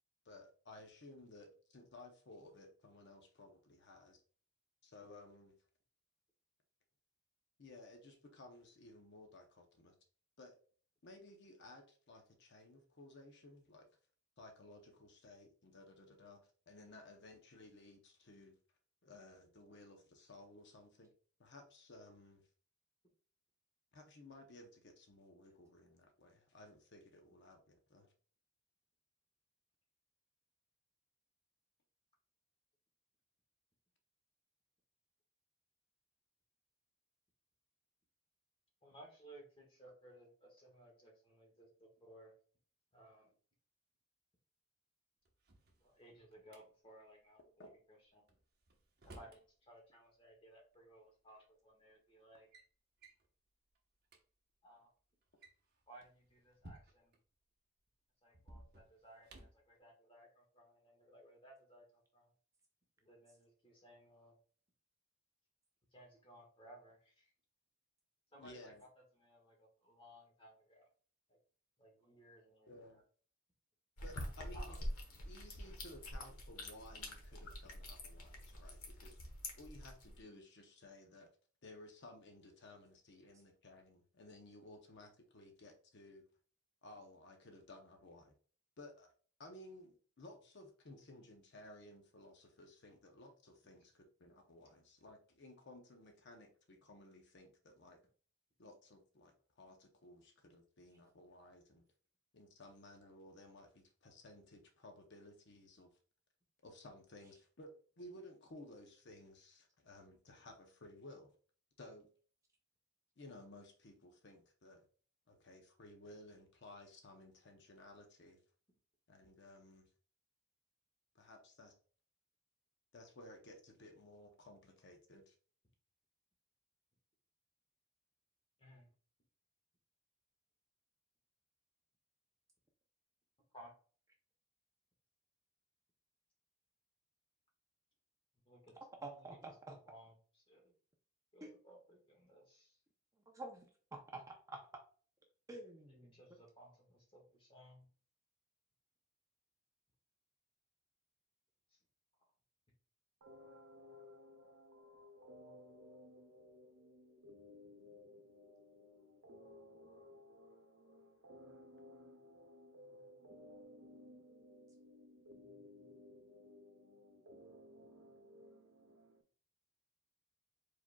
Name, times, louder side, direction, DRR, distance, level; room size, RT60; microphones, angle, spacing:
voice 1, 0.2-4.2 4.8-5.5 7.6-9.9 10.4-10.5 11.0-13.9 14.4-18.6 19.0-21.1 21.4-22.4 23.9-28.1 47.6-47.7 68.4-68.8 72.7-73.0 74.0-74.8 75.3-81.3 81.6-86.2 86.8-88.3 88.8-89.1 89.4-98.0 98.6-101.8 102.3-106.0 106.6-111.3 111.8-112.1 113.2-114.8 115.3-118.4 119.1-119.9 121.1-121.7 122.9-125.4, left 1 dB, 55° left, 4 dB, 0.7 m, -57 dB
voice 2, 38.8-42.3 42.9-43.3 45.8-47.7 48.1-48.2 49.0-49.4 49.7-52.5 54.6-54.9 55.9-57.1 58.2-61.8 62.1-62.3 63.0-64.3 65.9-67.3 68.3-68.7 69.2-70.8 71.3-71.4 71.8-72.7 74.5-74.8 128.6-128.9 133.5-133.7 138.5-138.7 139.0-139.2 139.9-140.1 140.5-140.7 141.3-142.7 146.1-147.9, right 1 dB, 25° left, 0 dB, 1.5 m, -60 dB
Drawer open or close, 45.3-46.6 48.3-49.5 50.7-50.8 51.7-51.9 52.2-52.7 53.0-53.3 53.8-53.9 54.0-54.2 55.2-57.2 58.3-59.7, right 1 dB, 45° right, 1.0 m, -59 dB
sound 1, 74.0-80.2, left 1 dB, 90° left, 1.4 m, -46 dB
voice 3, 139.0-139.8 141.4-141.5 143.3-143.6 143.9-144.6 145.5-146.2, right 2 dB, 15° right, 1 dB, 0.6 m, -49 dB
sound 2, 153.2-169.2, left 1 dB, 90° right, 0.8 m, -58 dB
4.8 x 4.3 x 2.2 m, 0.42 s
head